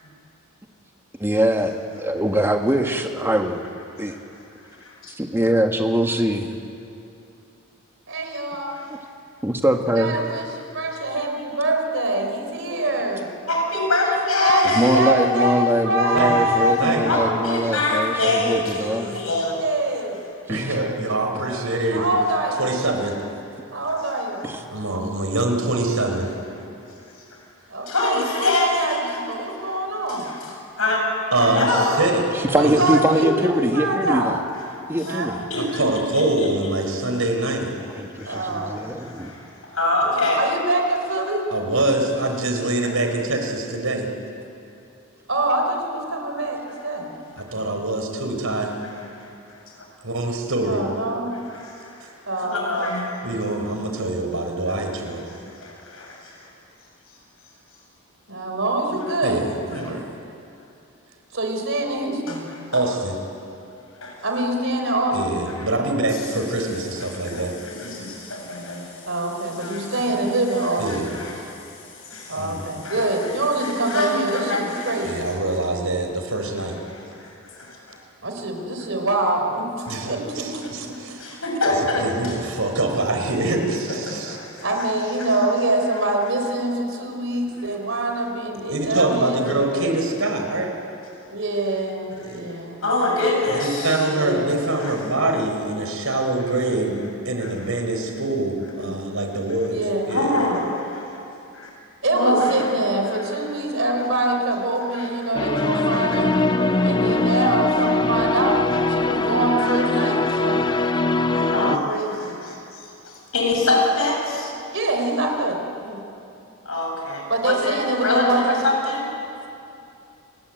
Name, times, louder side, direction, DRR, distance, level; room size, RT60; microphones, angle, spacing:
voice 1, 1.2-1.7 2.0-3.6 4.0-4.1 5.2-6.5 9.4-10.2 14.7-19.1 20.5-21.0 21.3-21.4 24.4-24.6 32.4-34.4 34.9-35.4 37.8-39.3, right 1 dB, 10° right, 4 dB, 1.8 m, -22 dB
voice 2, 8.1-8.8 10.0-13.3 14.4-16.8 19.6-20.2 21.9-22.7 23.7-24.5 27.7-30.3 32.5-34.4 35.1-35.3 38.3-38.8 40.4-41.4 45.3-47.1 50.7-51.3 52.3-52.9 58.3-59.4 61.3-62.4 64.2-65.4 69.1-71.1 72.3-75.2 78.2-81.2 84.6-90.0 91.3-92.8 94.1-94.7 99.7-100.1 102.0-106.4 106.8-108.6 108.9-110.7 111.6-112.4 114.7-116.0 117.3-118.6, right 2 dB, 65° right, 4 dB, 4.4 m, -24 dB
voice 3, 13.5-15.0 17.0-19.6 24.1-24.2 27.3-27.4 27.9-29.2 29.6-29.7 30.1-31.0 31.4-32.0 35.0-35.1 35.5-35.8 36.1-36.5 38.2-38.4 39.0-40.4 42.8-42.9 47.5-47.6 48.8-49.3 51.5-52.0 52.4-53.1 54.6-55.1 55.5-56.5 59.7-60.0 62.3-62.4 64.0-64.2 65.5-65.6 66.1-66.2 67.1-69.1 69.6-70.2 70.9-72.5 72.8-73.3 73.6-75.1 76.9-77.3 77.6-78.0 81.2-82.3 84.1-84.7 85.2-85.3 92.3-92.4 92.8-94.0 97.4-97.6 98.8-99.0 100.1-101.2 101.5-101.7 102.1-102.7 103.1-103.4 104.9-105.1 105.6-106.0 107.1-107.3 107.8-107.9 108.7-108.8 109.2-109.3 109.6-110.9 111.3-114.5 116.6-117.7 118.0-119.1, left 2 dB, 80° left, 0 dB, 7.9 m, -25 dB
voice 4, 16.1-16.5 16.8-17.1 20.5-22.1 22.6-23.1 24.7-26.3 31.3-32.2 32.6-32.8 35.5-37.7 41.5-44.1 47.4-48.7 50.0-50.8 52.0-52.1 53.2-55.2 59.2-60.0 62.7-63.2 65.1-67.5 70.8-71.2 72.4-72.6 75.0-76.8 79.9-81.3 82.0-84.4 88.7-90.7 92.2-92.4 93.5-99.8 100.1-100.4, right 2 dB, 85° right, 4 dB, 4.4 m, -24 dB
sound 1, 105.3-111.8, left 2 dB, 20° left, 0.6 m, -21 dB
29.5 x 21.0 x 9.1 m, 2.6 s
head